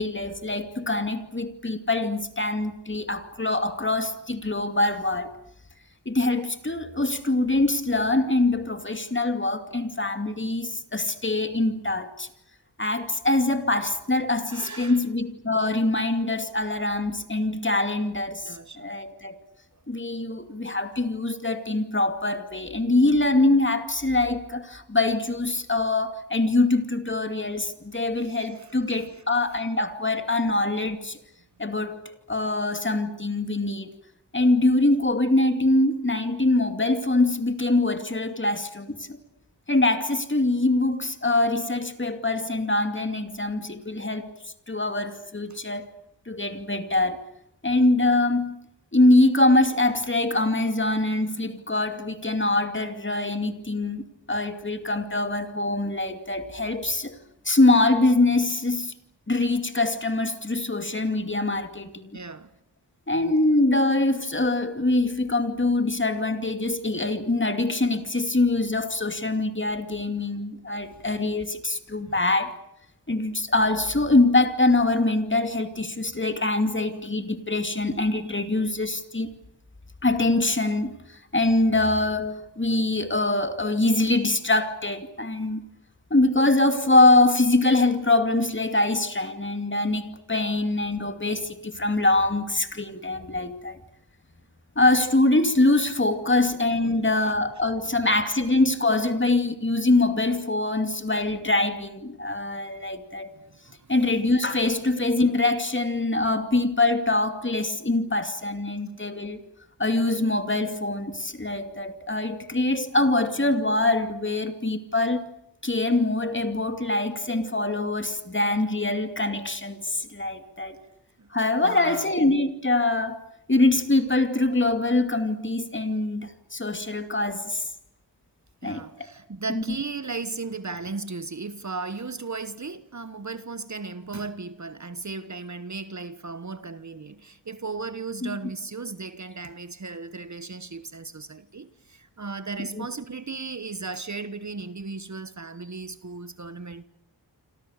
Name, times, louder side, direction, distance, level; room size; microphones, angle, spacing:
voice 1, 0.0-5.3 6.1-12.3 12.8-19.4 19.9-31.2 31.6-32.0 32.3-33.9 34.3-39.2 39.7-44.3 44.7-45.9 46.3-47.2 47.6-48.6 48.9-57.2 57.4-58.9 59.3-62.1 63.1-72.6 73.1-79.3 80.0-85.6 86.1-93.8 94.8-103.3 103.9-109.4 109.8-115.2 115.6-120.8 121.3-123.2 123.5-127.7 128.6-129.1 129.5-129.6 138.2-138.3 142.8-142.9, left 2 dB, 30° left, 2.7 m, -24 dB
voice 2, 14.5-15.0 18.4-18.9 19.7-19.8 28.2-29.2 45.5-45.6 62.1-62.5 70.1-70.4 70.9-71.3 72.1-72.2 97.0-97.3 97.8-97.9 103.3-103.9 121.2-121.3 121.6-122.1 128.6-146.8, right 4 dB, 45° right, 1.3 m, -36 dB
28.5 x 26.0 x 6.7 m
cardioid pair, 55°, 41 cm